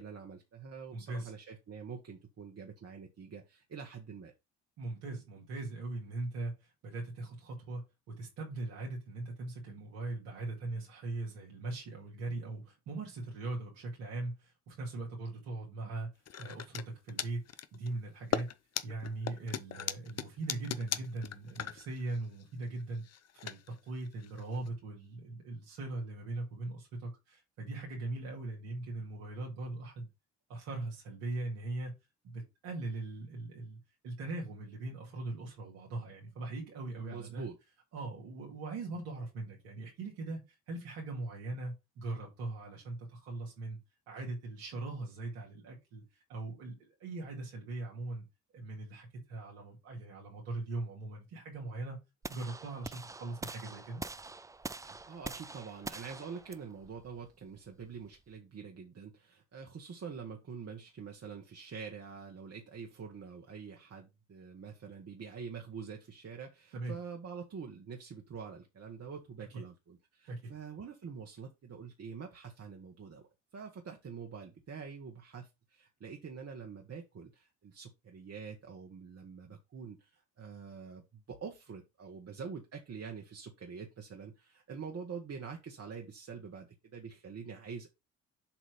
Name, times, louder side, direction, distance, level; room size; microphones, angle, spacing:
voice 1, 0.0-4.3 37.0-37.5 54.8-87.9, right 6 dB, 45° right, 1.4 m, -46 dB
voice 2, 0.9-1.3 4.8-16.1 16.4-18.5 18.8-23.0 23.4-30.1 30.5-31.9 32.2-33.8 34.0-37.4 37.9-40.4 40.7-43.8 44.1-46.0 46.3-48.2 48.5-52.0 52.3-54.0 66.7-67.0 69.5-69.7 70.3-70.5, right 2 dB, 85° right, 2.4 m, -40 dB
sound 1, 16.3-16.8 17.1-17.9 18.3-24.7, left 9 dB, 45° left, 0.7 m, -38 dB
sound 2, 52.2-58.3, right 3 dB, 10° right, 0.4 m, -45 dB
7.3 x 3.0 x 5.1 m
hypercardioid pair, 55°, 35 cm